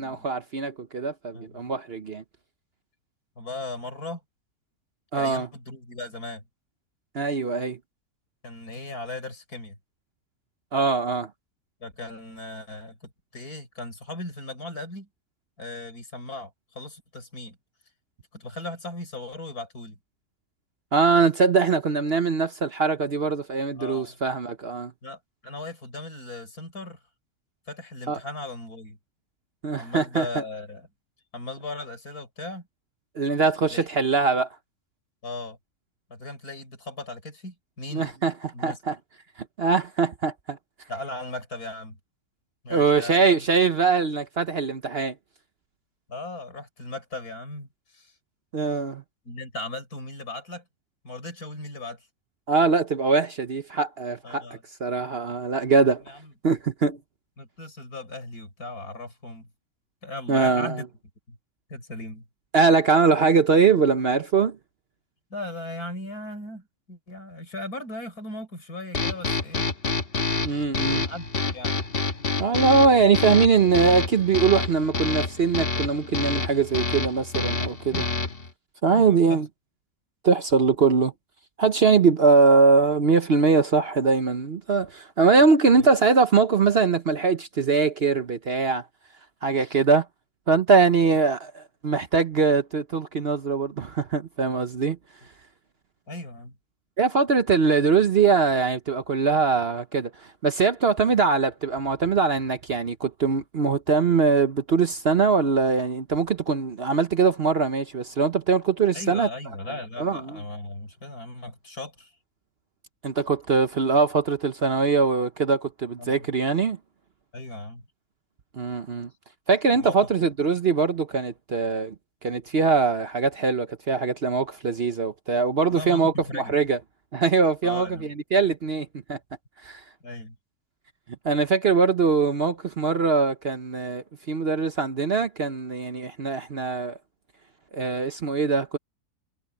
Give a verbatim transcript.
هو عارفينك وكده فبيبقى محرج يعني. بقى مرة كان أيام اه. الدروس دي بقى زمان، ايوه ايوه. كان إيه عليا درس كيمياء. اه اه. فكان آه، كنت إيه كان صحابي اللي في المجموعة اللي قبلي آه، بيسمعوا خلصوا التسميع، كنت بخلي واحد صاحبي يصوره ويبعتهولي. اه انا تصدق احنا كنا بنعمل نفس الحركة دي برضه في ايام الدروس، اه فاهمك اه. لا أنا واقف قدام السنتر فاتح اه. الامتحان على الموبايل، عمال ب... عمال بقرا الأسئلة وبتاع. اللي انت هتخش تلاقي تحلها بقى. اه بعد كده تلاقي ايد بتخبط على كتفي، مين؟ مستر. تعالى على المكتب يا عم. ماشي يا عم. وشايف شايف بقى انك فاتح الامتحان. اه رحت المكتب يا عم، اه. اللي انت عملته ومين اللي بعت لك؟ ما رضيتش اقول مين اللي بعت لي. اه لا تبقى وحشة دي في حق في اه حقك الصراحة، آه لا جدع. قلت يا عم نتصل بقى باهلي وبتاع واعرفهم، يلا عدت. اه. كانت سليم. اهلك عملوا حاجة طيب ولما عرفوا؟ لا لا يعني يعني شوية برضه ايه، خدوا موقف شوية كده بس ايه، امم. عدت يعني. اه لا هو يعني فاهمين ان اكيد بيقولوا احنا لما كنا في سنك كنا ممكن نعمل حاجة زي كده مثلا او كده، اه فعادي يعني. بتحصل. تحصل لكله. محدش يعني بيبقى مية في المية صح دايما ف- اما هي ممكن انت ساعتها في موقف مثلا انك ملحقتش تذاكر بتاع حاجة كده، فانت يعني محتاج ت- تلقي نظرة برضو. فاهم قصدي؟ ايوه هي فترة الدروس دي يعني بتبقى كلها كده، بس هي بتعتمد على بتبقى معتمدة على انك يعني كنت م- مهتم بطول السنة، ولا يعني انت ممكن تكون عملت كده في مرة ماشي، بس لو انت بتعمل كده طول السنة ايوه ايوه، لا تبقى اه لا لا آه. انا مش كده يا عم، انا كنت شاطر. انت كنت في ال- اه فترة الثانوية وكده كنت آه. بتذاكر يعني. ايوه يا عم. امم. فاكر انت مواقف. فترة الدروس دي برضو كانت آه، كانت فيها حاجات حلوة، كانت فيها حاجات مواقف لذيذة وبتاع، وبرضو فيها فيها مواقف مواقف محرجة. محرجة. ايوه فيها اه مواقف يعني فيها الاتنين. ايوه. انا فاكر برضو موقف مرة كان آه، في مدرس عندنا كان يعني احنا احنا آه، اسمه ايه ده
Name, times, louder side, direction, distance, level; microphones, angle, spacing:
voice 1, 0.0-2.2 5.1-5.5 7.1-7.8 10.7-11.3 20.9-24.9 28.1-28.2 29.6-30.4 33.2-34.5 37.9-38.9 39.6-40.6 42.7-45.1 48.5-49.0 52.5-54.4 54.8-56.0 56.4-57.0 60.3-60.8 62.5-64.6 70.4-71.0 72.4-78.1 78.8-79.5 80.2-81.1 81.6-88.8 89.4-90.0 90.5-95.0 97.0-100.1 100.4-109.3 110.0-110.4 113.0-116.8 118.6-119.1 119.5-121.9 122.2-126.8 127.1-129.2 129.6-129.8 131.2-137.0 137.7-138.8, right 5 dB, 50° right, 1.0 m, -22 dB
voice 2, 3.4-4.2 5.1-6.4 8.4-9.8 11.8-15.1 15.6-17.6 18.3-20.0 23.7-24.2 25.0-27.0 27.7-29.0 29.7-30.9 31.3-32.7 33.7-33.9 35.2-35.6 36.1-38.1 38.5-38.8 40.9-42.0 42.6-43.5 46.1-48.1 49.2-50.6 51.0-52.1 54.2-54.6 56.1-56.3 57.4-59.5 60.0-60.8 61.3-61.4 61.7-62.2 65.3-69.7 70.7-71.9 77.9-78.3 78.9-79.4 85.7-85.9 96.1-96.6 101.0-101.2 108.9-112.1 116.0-116.3 117.3-117.9 119.8-120.0 125.7-126.6 127.6-128.1 130.0-130.4, left 2 dB, 75° left, 6.1 m, -37 dB
sound 1, 68.9-78.5, left 4 dB, 40° left, 1.4 m, -28 dB
omnidirectional pair, 1.6 m